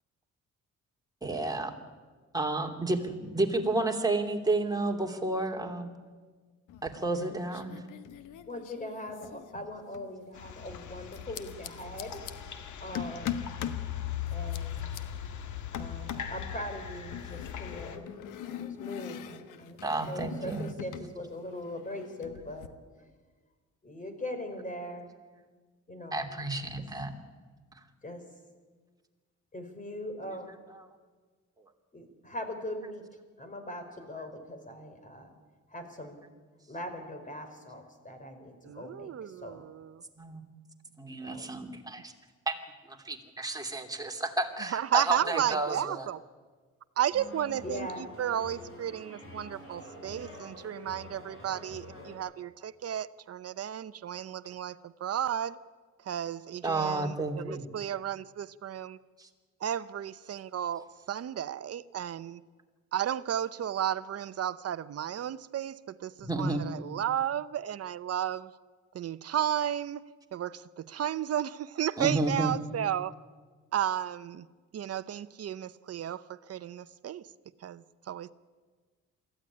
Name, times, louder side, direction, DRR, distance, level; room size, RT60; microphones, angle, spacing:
voice 1, 1.2-1.7 2.3-5.9 6.8-7.8 19.8-20.7 26.1-27.1 30.7-30.8 40.2-40.4 41.0-42.1 42.5-42.6 42.9-46.1 56.6-57.6 59.2-59.3 66.2-66.6 72.0-72.5, right 2 dB, 10° right, 2 dB, 3.0 m, -31 dB
sound 1, 6.7-7.2 7.5-10.1 11.1-12.3 12.9-13.8 14.3-15.0 15.7-16.4 17.1-21.1 21.4-22.7, left 10 dB, 90° left, 1.3 m, -41 dB
voice 2, 8.5-12.2 12.8-13.5 14.3-14.9 15.7-18.1 18.5-22.7 23.8-25.1 25.9-26.3 28.0-28.2 29.5-30.5 31.9-33.0 33.4-35.3 35.7-36.2 36.7-39.7 41.2-41.6 47.6-48.0, left 1 dB, 25° left, 7 dB, 4.6 m, -41 dB
sound 2, 10.3-18.0, left 10 dB, 75° left, 1.8 m, -39 dB
voice 3, 38.6-40.0 44.7-46.2 47.0-55.6 56.0-59.0 59.6-62.4 62.9-68.5 68.9-70.1 70.3-73.1 73.7-74.5 74.7-77.3 77.6-78.3, right 10 dB, 55° right, 14 dB, 0.8 m, -33 dB
sound 3, 47.1-52.1, left 1 dB, 45° left, 8.0 m, -47 dB
23.0 x 15.0 x 9.9 m, 1.4 s
cardioid pair, 90°, 30 cm